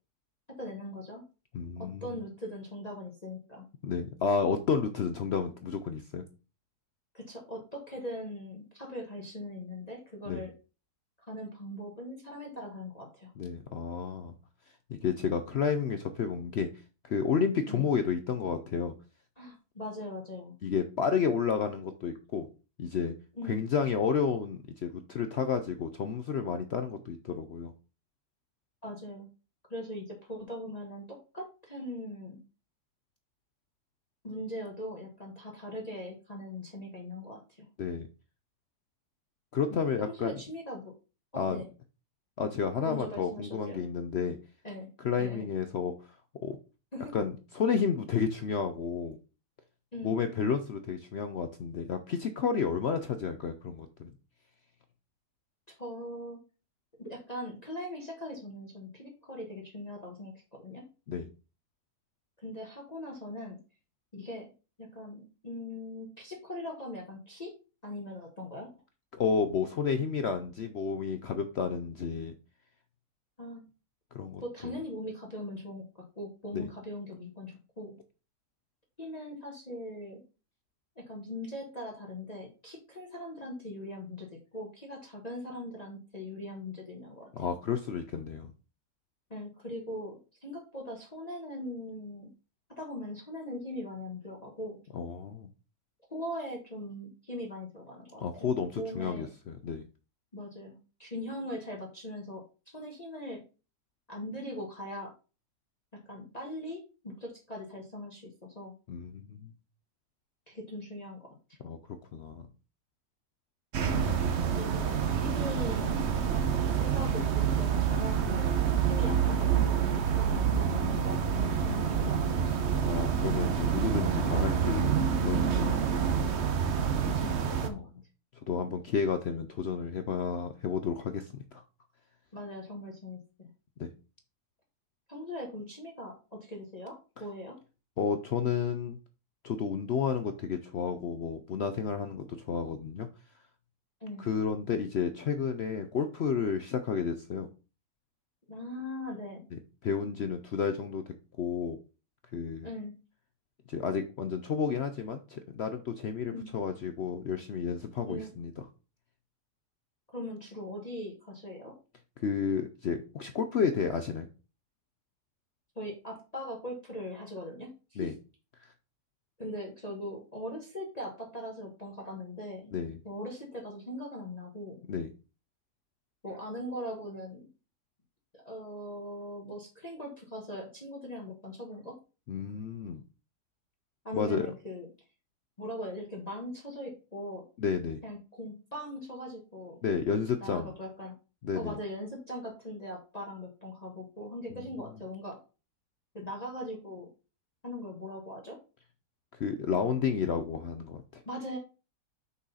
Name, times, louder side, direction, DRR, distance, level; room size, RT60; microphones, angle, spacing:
voice 1, 0.5-1.2 1.8-3.7 7.1-10.5 11.3-13.3 17.7-17.8 19.4-20.6 23.4-23.6 28.8-29.3 29.7-32.4 34.2-37.7 40.0-40.9 41.3-41.7 42.8-43.8 44.6-45.4 46.9-47.1 49.9-50.1 55.7-56.4 57.0-60.8 62.4-63.6 64.1-64.5 64.8-67.5 67.8-68.7 73.4-73.6 74.4-75.8 76.1-77.9 79.0-80.2 81.0-87.5 89.3-92.3 92.8-94.8 96.1-98.5 98.7-99.3 100.3-103.4 104.1-105.1 106.1-108.7 110.5-111.2 111.5-111.6 114.5-115.9 116.6-118.5 118.8-122.7 127.0-127.9 132.3-133.5 135.1-137.6 144.0-144.2 148.5-149.4 152.6-152.9 156.3-156.5 158.0-158.3 160.1-161.7 165.7-168.1 169.4-174.8 176.2-177.5 178.3-182.0 184.0-184.9 185.6-187.4 188.0-189.8 190.4-191.2 191.5-195.4 196.1-197.1 197.6-198.6 201.2-201.6, left 1 dB, 25° left, -1 dB, 1.3 m, -40 dB
voice 2, 1.5-2.1 3.8-6.2 10.3-10.5 13.4-14.4 14.9-16.7 17.0-18.9 20.6-22.5 22.8-23.1 23.4-27.7 37.8-38.1 39.5-40.3 41.4-41.6 42.4-44.4 45.0-45.9 46.4-46.6 47.1-49.2 50.0-54.1 61.1-61.3 69.1-72.3 74.1-74.4 76.5-76.7 87.3-88.5 94.9-95.5 98.2-99.8 108.9-109.5 111.6-112.5 122.8-125.8 127.7-127.8 128.5-131.6 133.8-133.9 138.0-139.0 139.4-143.1 144.2-147.5 149.5-151.0 151.4-151.8 152.3-152.7 153.7-158.5 162.2-164.3 168.0-168.1 172.7-173.0 174.9-175.1 182.3-183.0 184.1-184.5 187.6-188.0 189.8-190.7 191.4-191.8 194.5-194.6 199.3-201.2, left 6 dB, 70° left, 8 dB, 0.6 m, -31 dB
sound 1, 113.7-127.7, right 7 dB, 55° right, 0.9 m, -27 dB
6.2 x 5.5 x 4.1 m, 0.33 s
omnidirectional pair, 1.7 m